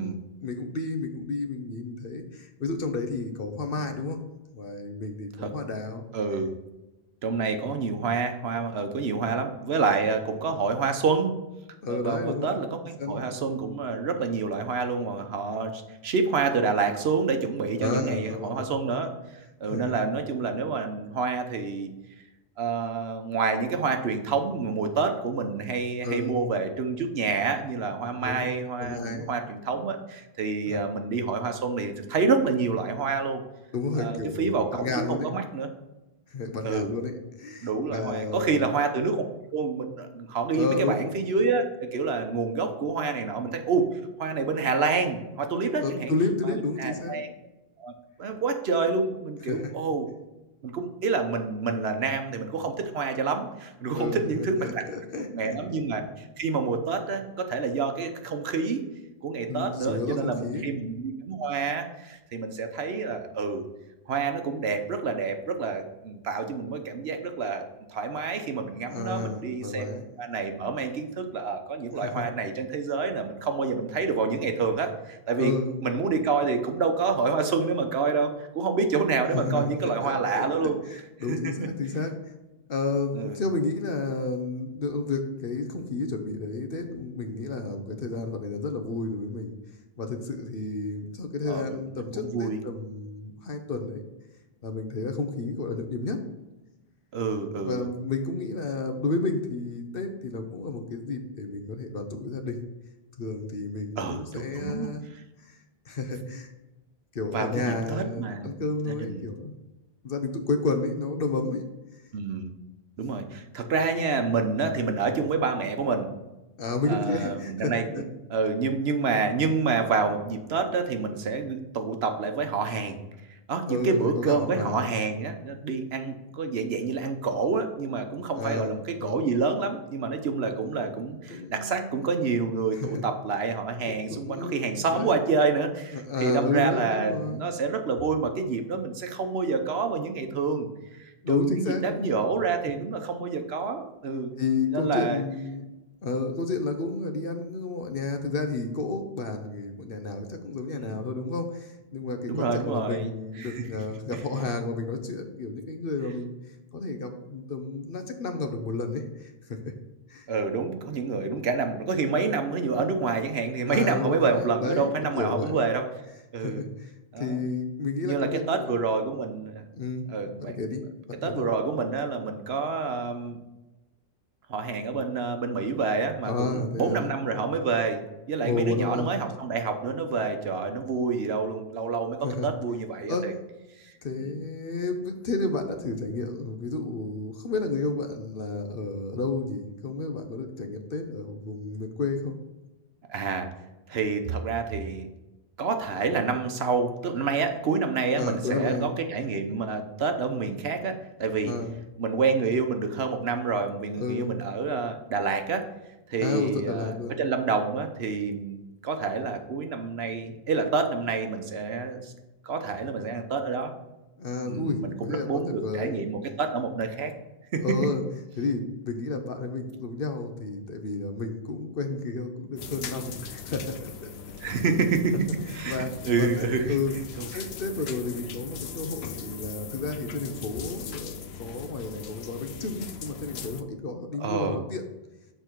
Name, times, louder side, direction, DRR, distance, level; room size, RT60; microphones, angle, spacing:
voice 1, 0.0-4.2 4.5-6.0 11.8-12.5 13.0-13.3 17.8-18.7 19.7-19.9 26.0-26.3 28.2-28.5 28.8-29.3 30.7-30.8 33.7-35.3 36.3-38.7 40.5-41.0 45.8-47.2 49.5-49.7 53.9-55.6 59.5-60.7 68.9-70.1 71.9-72.3 75.4-75.7 79.3-82.3 82.7-89.5 90.0-94.0 94.6-96.2 97.6-102.6 103.2-105.0 105.4-105.6 105.9-106.5 107.1-109.5 110.0-111.6 116.6-118.0 123.7-124.9 128.4-129.3 130.7-130.9 131.3-132.0 132.7-133.0 133.9-135.2 135.9-137.4 141.2-142.2 142.8-142.9 144.4-145.6 146.0-156.3 156.7-159.7 160.1-160.3 163.7-165.7 166.4-166.9 167.2-168.8 169.7-171.5 176.2-177.1 178.4-179.2 182.2-182.5 183.1-183.3 184.0-192.4 198.1-198.9 201.5-201.8 204.0-204.3 206.2-207.2 214.2-216.0 217.6-218.0 218.4-224.1 225.7-226.9 227.3-234.8, left 3 dB, 65° left, 6 dB, 1.1 m, -31 dB
voice 2, 6.1-6.5 7.2-11.3 11.9-19.1 19.6-21.9 22.6-33.4 34.0-35.7 36.6-36.9 37.6-39.2 39.5-41.6 41.9-46.1 46.4-47.3 47.8-47.9 48.2-50.1 50.6-54.8 55.3-58.8 59.2-63.6 64.1-67.6 67.9-69.9 70.2-75.5 75.8-80.8 81.3-81.5 83.1-83.4 91.5-92.6 97.1-97.9 104.0-104.9 107.3-108.6 109.0-109.3 112.1-112.5 113.0-116.1 116.9-123.0 123.5-140.7 141.0-144.3 144.7-145.2 150.8-151.0 152.3-153.1 153.4-153.7 156.0-156.1 160.3-165.8 166.3-166.6 167.1-167.4 168.0-169.6 170.1-170.6 171.2-173.4 174.5-178.0 178.3-183.3 183.8-183.9 184.2-184.3 193.1-193.5 193.9-195.1 195.6-201.5 202.0-205.7 206.1-212.1 212.4-213.7 214.5-217.1 217.5-217.8 224.4-226.7 227.2-227.5 234.2-234.6, right 4 dB, 85° right, 6 dB, 1.1 m, -28 dB
sound 1, 222.6-233.6, left 7 dB, 90° left, 0.9 m, -40 dB
6.8 x 4.5 x 4.5 m, 1.0 s
omnidirectional pair, 1.0 m